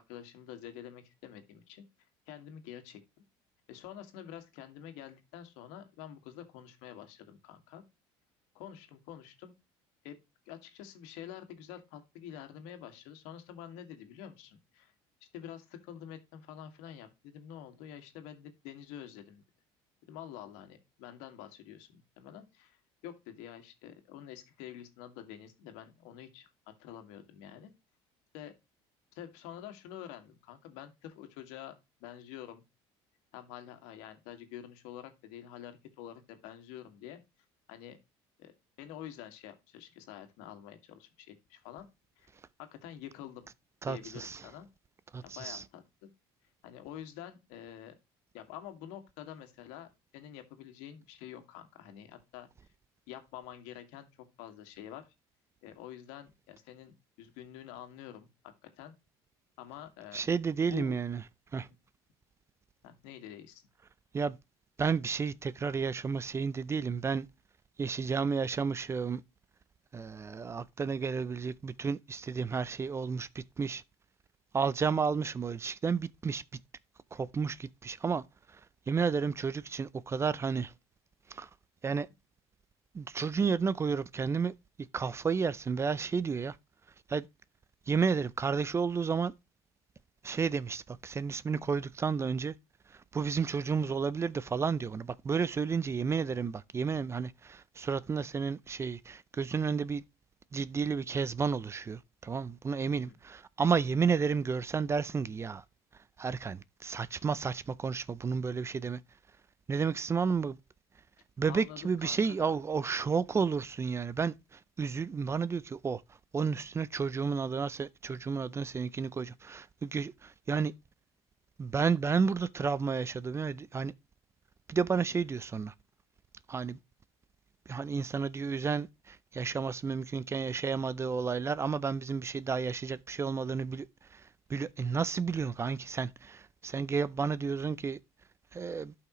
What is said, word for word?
arkadaşımı da zedelemek istemediğim için kendimi geri çektim. Ve sonrasında biraz kendime geldikten sonra ben bu kızla konuşmaya başladım kanka. Konuştum konuştum. E, açıkçası bir şeyler de güzel tatlı ilerlemeye başladı. Sonrasında bana ne dedi biliyor musun? İşte biraz sıkıldım ettim falan filan yaptı. Dedim ne oldu? Ya işte ben de denizi özledim dedi. Dedim Allah Allah hani benden bahsediyorsun muhtemelen. Yok dedi ya işte onun eski sevgilisinin adı da Deniz'di de ben onu hiç hatırlamıyordum yani. İşte, işte sonradan şunu öğrendim kanka ben tıp o çocuğa benziyorum. Hem hala yani sadece görünüş olarak da değil hal hareket olarak da benziyorum diye. Hani e, beni o yüzden şey yapmış açıkçası hayatına almaya çalışmış etmiş falan. Hakikaten yıkıldım. Tatsız. Sana. Tatsız. Ya, bayağı tatlı. Hani o yüzden e, yap ama bu noktada mesela senin yapabileceğin bir şey yok kanka. Hani hatta yapmaman gereken çok fazla şey var. E, o yüzden ya senin üzgünlüğünü anlıyorum hakikaten. Ama e, şey de değilim yani. Heh. Ha, neydi değilsin? Ya ben bir şeyi tekrar yaşama şeyinde değilim. Ben yaşayacağımı yaşamışım. Ee, aklına gelebilecek bütün istediğim her şey olmuş bitmiş. Alacağımı almışım o ilişkiden bitmiş bit kopmuş gitmiş ama yemin ederim çocuk için o kadar hani yani çocuğun yerine koyuyorum kendimi kafayı yersin veya şey diyor ya ya yemin ederim kardeşi olduğu zaman şey demişti bak senin ismini koyduktan da önce bu bizim çocuğumuz olabilirdi falan diyor bana. Bak böyle söyleyince yemin ederim bak yemin ederim hani suratında senin şey gözünün önünde bir ciddili bir kezban oluşuyor. Tamam mı? Buna eminim. Ama yemin ederim görsen dersin ki ya Erkan saçma saçma konuşma bunun böyle bir şey deme. Ne demek istedim anladın mı? Bebek Anladım, gibi bir şey o, o şok olursun yani. Ben üzül bana diyor ki o onun üstüne çocuğumun adına çocuğumun adını seninkini koyacağım. Yani ben ben burada travma yaşadım yani hani bir de bana şey diyor sonra. Hani hani insana diyor üzen yaşaması mümkünken yaşayamadığı olaylar ama ben bizim bir şey daha yaşayacak bir şey olmadığını biliyorum. Bili e nasıl biliyorsun kanki sen? Sen gelip bana diyorsun ki e,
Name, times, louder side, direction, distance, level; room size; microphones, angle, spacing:
voice 1, 0.0-1.9 2.3-3.0 3.7-7.8 8.5-9.5 10.0-10.2 10.5-14.9 15.2-19.4 20.1-26.5 26.8-27.7 28.3-28.5 29.1-31.8 32.0-32.6 33.3-37.2 37.7-38.0 38.4-38.5 38.8-41.9 42.2-42.3 42.6-43.5 43.9-44.7 45.2-46.1 46.6-47.9 48.3-52.5 53.1-54.1 54.4-55.0 55.6-58.9 59.6-60.2 60.7-61.0 62.8-63.6 68.0-68.3 102.9-103.2 111.5-112.6 125.1-125.2, left 10 dB, 85° left, 2.0 m, -47 dB
voice 2, 43.8-44.4 45.1-45.6 60.1-61.2 61.5-61.7 64.1-64.4 64.8-67.3 67.8-69.2 69.9-73.8 74.5-76.4 77.1-78.2 78.9-80.7 81.3-81.5 81.8-82.1 82.9-84.5 84.9-86.5 87.1-87.2 87.9-89.3 90.2-92.5 93.1-100.0 100.5-105.6 106.2-109.0 109.7-110.6 111.4-114.3 114.8-116.0 116.3-120.7 121.6-123.9 124.7-125.7 126.5-126.8 127.7-133.9 134.5-138.0 138.5-138.9, right 5 dB, 25° right, 0.5 m, -31 dB
12.0 x 5.7 x 3.1 m
cardioid pair, 115°, 12 cm